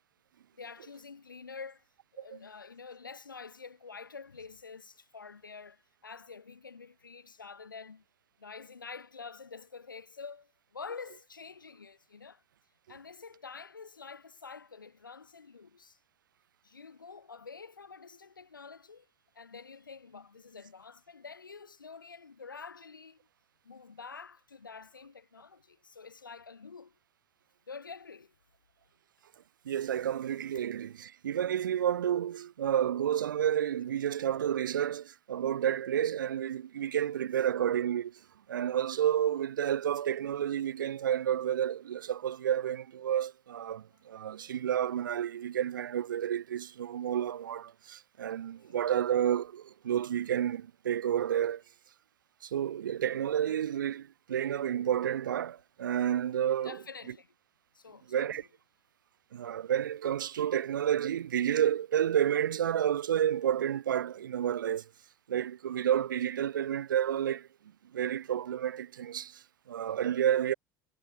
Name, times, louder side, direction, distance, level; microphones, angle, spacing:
voice 1, 0.5-1.8 2.1-8.0 8.4-12.4 12.9-16.0 16.6-19.1 19.3-23.2 23.6-27.0 27.7-28.3 43.9-44.0 48.6-48.8 56.6-57.3 57.7-58.5, left 5 dB, 85° left, 2.3 m, -47 dB
voice 2, 29.6-38.2 38.5-51.6 52.4-56.8 58.1-58.4 59.3-64.9 65.3-67.5 67.9-70.5, right 10 dB, 80° right, 1.2 m, -30 dB
figure-of-eight pair, 70°, 11 cm